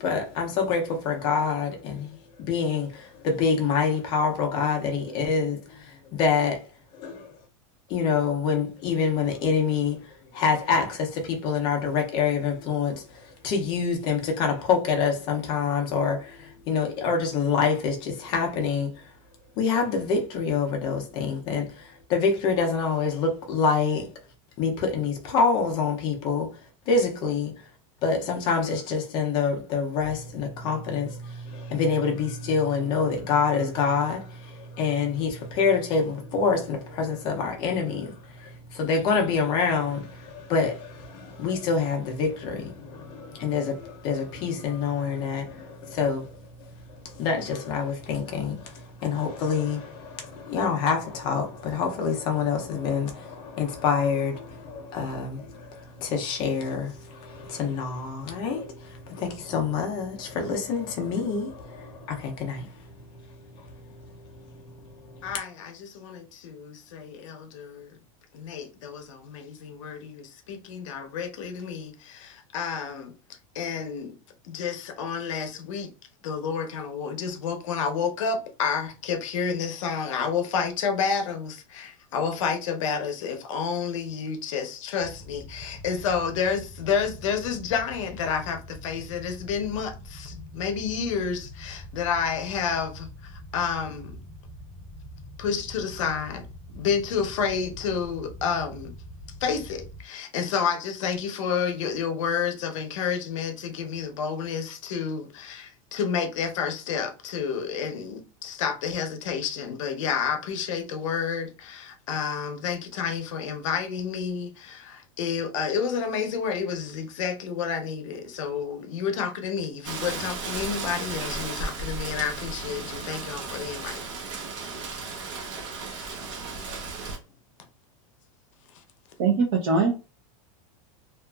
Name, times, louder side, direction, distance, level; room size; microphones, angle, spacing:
voice 1, 0.0-6.6 6.9-7.3 7.9-10.0 10.3-19.0 19.6-24.1 24.6-26.6 26.9-27.5 28.0-46.4 47.0-62.7 63.6-63.7 64.3-64.6 65.0-65.3, left 5 dB, 25° left, 0.5 m, -26 dB
voice 2, 65.2-68.0 68.3-73.1 73.5-74.2 74.4-75.9 76.2-94.2 95.4-99.0 99.4-124.0, left 6 dB, 65° left, 0.7 m, -30 dB
sound 1, 85.0-100.0, equal, 15° right, 0.7 m, -44 dB
Rain, 119.8-127.2, right 4 dB, 60° right, 0.8 m, -35 dB
voice 3, 129.2-129.9, right 4 dB, 45° right, 0.5 m, -21 dB
2.8 x 2.4 x 2.3 m
supercardioid pair, 180°, 18 cm